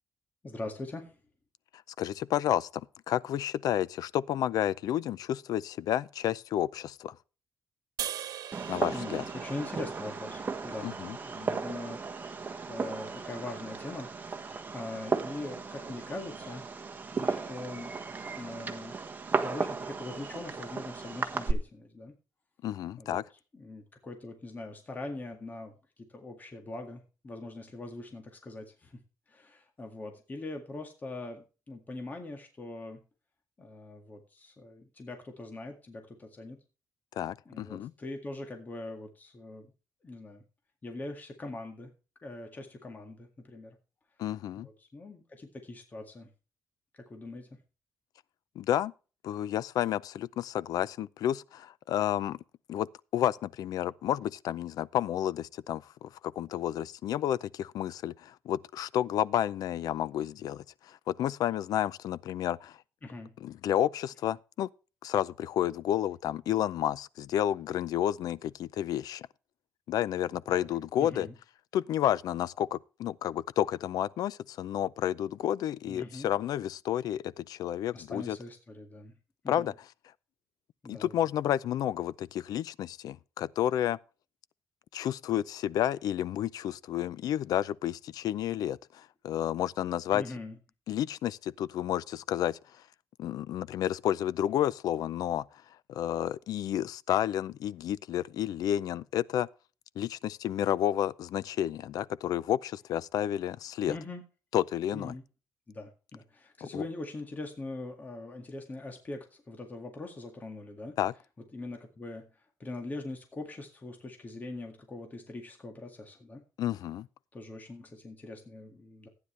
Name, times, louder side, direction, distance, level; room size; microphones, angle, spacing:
voice 1, 0.4-1.2 8.5-10.9 11.2-12.4 12.7-16.6 17.1-17.9 18.3-19.0 19.4-22.1 23.0-23.2 23.5-29.0 29.3-33.0 33.6-36.6 37.5-39.7 40.0-40.4 40.8-41.9 42.2-43.8 44.6-46.3 46.9-47.6 63.0-63.3 70.5-70.7 71.0-71.3 75.9-76.3 77.9-79.1 79.4-79.7 80.8-81.1 90.1-90.6 103.9-104.2 104.9-105.2 105.7-110.9 111.5-116.4 117.3-119.1, left 2 dB, 25° left, 2.0 m, -42 dB
voice 2, 2.0-7.1 8.7-9.2 10.8-11.2 22.6-23.2 37.1-37.9 44.2-44.7 48.6-48.9 49.2-52.4 52.7-52.9 53.1-62.8 63.4-64.7 65.0-69.3 69.9-71.3 71.7-78.4 79.5-79.9 80.9-84.0 84.9-90.2 90.9-92.6 93.2-95.5 95.9-99.5 100.0-104.0 104.5-105.1 106.6-106.8 111.0-111.1 116.6-117.1, left 11 dB, 80° left, 0.5 m, -31 dB
sound 1, 8.0-11.3, right 10 dB, 85° right, 1.2 m, -41 dB
Fireworks, 8.5-21.5, right 4 dB, 30° right, 1.3 m, -35 dB
15.0 x 9.6 x 3.3 m
cardioid pair, 120°, 6 cm